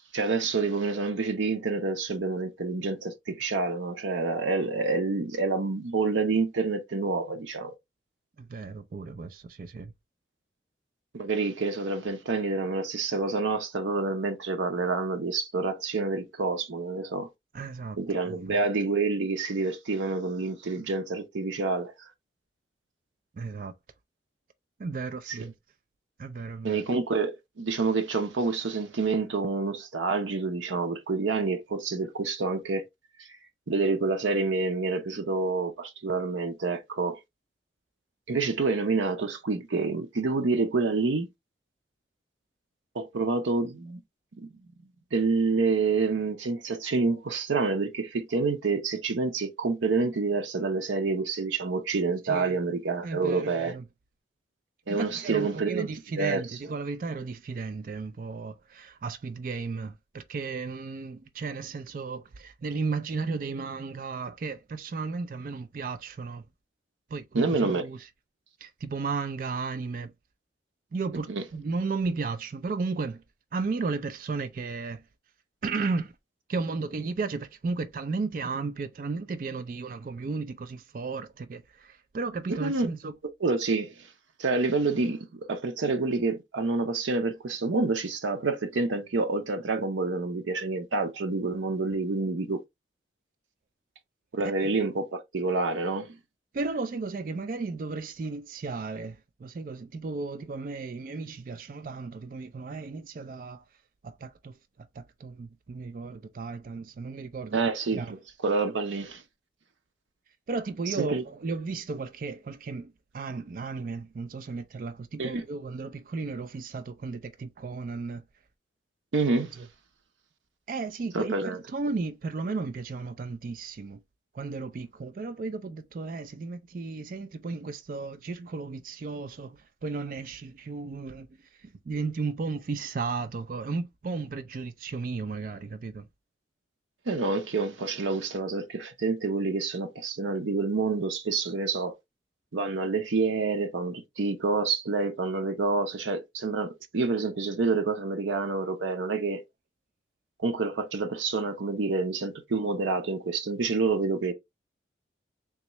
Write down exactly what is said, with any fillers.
Cioè adesso tipo, che ne so, invece di internet adesso abbiamo l'intelligenza artificiale, no? Cioè è, è- è la bolla di internet nuova, diciamo. È vero pure questo, sì, sì. Magari, che ne so, tra vent'anni diranno la stessa cosa nostra, proprio nel mentre parleranno di esplorazione del cosmo, che ne so. E Esatto. diranno beati quelli che si divertivano con l'intelligenza artificiale. Esatto. È vero, sì. Sì. È vero, è Quindi vero. comunque diciamo che c'è un po' questo sentimento nostalgico, diciamo, per quegli anni e forse per questo anche vedere quella serie mi, mi era piaciuto particolarmente, ecco. Invece tu hai nominato Squid Game, ti devo dire quella lì ho provato delle mm, sensazioni un po' strane perché effettivamente se ci pensi è completamente diversa dalle serie queste diciamo occidentali, Sì, americane, è vero, è europee. vero. È uno Infatti ero stile un pochino completamente diffidente, dico diverso. la verità, ero diffidente un po' a Squid Game, perché, mm, cioè, nel senso, nell'immaginario dei manga, che personalmente a me non piacciono, poi come Nemmeno a me. usi, tipo manga, anime, io pur- Mm-mm. non, non mi piacciono, però comunque ammiro le persone che, che è un mondo che gli piace, perché comunque è talmente ampio, è talmente pieno di una community così forte, che... però ho capito, nel Mm, senso... quello sì, cioè a livello di apprezzare quelli che hanno una passione per questo mondo ci sta, però effettivamente anch'io oltre a Dragon Ball non mi piace nient'altro di quel mondo lì, quindi dico, quella serie lì è un po' particolare, no? Però lo sai cos'è? Che magari dovresti iniziare. Lo sai cos'è? Tipo, tipo a me i miei amici piacciono tanto, tipo mi dicono, eh, inizia da Attack of, Attack on, non mi ricordo, Titans, non mi ricordo come Eh si sì, chiama. quella roba lì. Però tipo Sempre... io le ho visto qualche, qualche an- anime, non so se metterla così, tipo io quando ero piccolino ero fissato con Detective Conan. Mhm. Non so. Eh sì, Ho que- i presente. cartoni perlomeno mi piacevano tantissimo quando ero piccolo, però poi dopo ho detto, eh, se ti metti, se entri poi in questo circolo vizioso, poi non ne esci più, eh, diventi un po' un fissato, co- è un po' un pregiudizio mio magari, capito? Eh no, anch'io un po' ce l'ho questa cosa, perché effettivamente quelli che sono appassionati di quel mondo spesso, che ne so, vanno alle fiere, fanno tutti i cosplay, fanno le cose, cioè sembra... Io per esempio se vedo le cose americane o europee, non è che comunque lo faccio da persona, come dire, mi sento più moderato in questo, invece loro vedo che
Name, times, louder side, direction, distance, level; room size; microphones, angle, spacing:
voice 1, 0.1-7.7 11.1-17.3 18.0-21.9 25.3-25.4 26.6-27.3 27.6-32.9 33.2-33.3 33.7-37.2 38.3-41.3 42.9-44.0 44.4-44.5 45.1-53.7 54.9-55.9 56.2-56.4 67.4-67.8 71.3-71.4 82.6-82.9 83.4-83.9 84.4-92.6 94.3-96.1 107.5-108.0 108.4-109.2 111.0-111.2 115.2-115.5 119.1-119.5 121.1-121.6 137.1-141.9 142.5-149.4 150.4-154.3, right 3 dB, 90° right, 0.6 m, -28 dB
voice 2, 8.4-9.9 17.5-18.6 23.3-23.7 24.8-25.5 26.2-26.8 52.2-52.6 53.0-53.8 55.0-66.4 67.1-68.1 68.6-70.1 70.9-73.2 73.5-75.1 75.6-76.1 76.5-83.1 94.4-94.5 96.5-103.6 104.0-104.6 104.9-108.1 110.5-118.2 119.6-119.7 120.7-124.0 124.3-136.1, right 4 dB, 45° right, 0.3 m, -34 dB
3.5 x 3.1 x 2.9 m
head